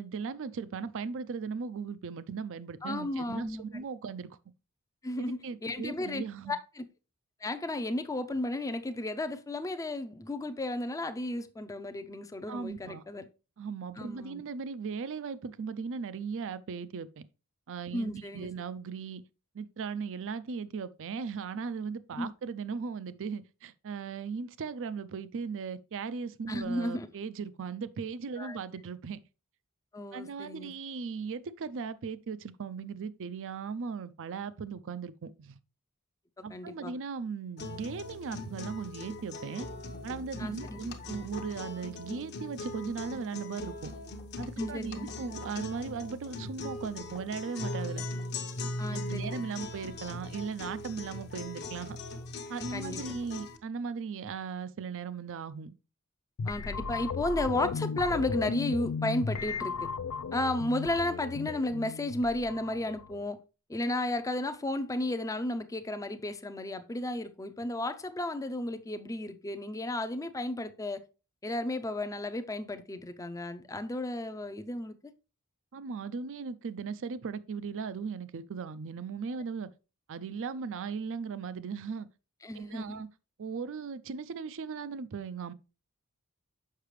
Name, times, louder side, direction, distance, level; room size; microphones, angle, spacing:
voice 1, 0.0-4.4 5.2-6.6 12.5-13.0 13.6-17.1 17.7-19.2 19.5-29.2 30.1-35.6 36.4-39.7 40.0-43.9 44.4-48.0 48.9-52.0 52.5-55.7 75.7-79.7 80.1-82.1 82.5-83.1 83.4-85.5, right 5 dB, 60° right, 0.5 m, -38 dB
voice 2, 2.8-3.8 5.0-6.2 6.5-6.8 7.4-13.2 14.0-14.4 17.9-18.5 22.2-22.3 26.5-27.1 28.4-28.6 29.9-30.7 36.5-36.9 40.4-40.8 44.6-45.1 48.8-49.4 52.7-53.0 56.4-59.9 60.3-63.4 63.7-71.0 71.4-75.0 82.4-83.0, left 1 dB, 15° left, 0.5 m, -33 dB
sound 1, 37.6-53.6, left 2 dB, 50° left, 0.8 m, -40 dB
sound 2, 56.4-63.3, left 5 dB, 70° left, 0.5 m, -35 dB
6.6 x 5.7 x 3.1 m
head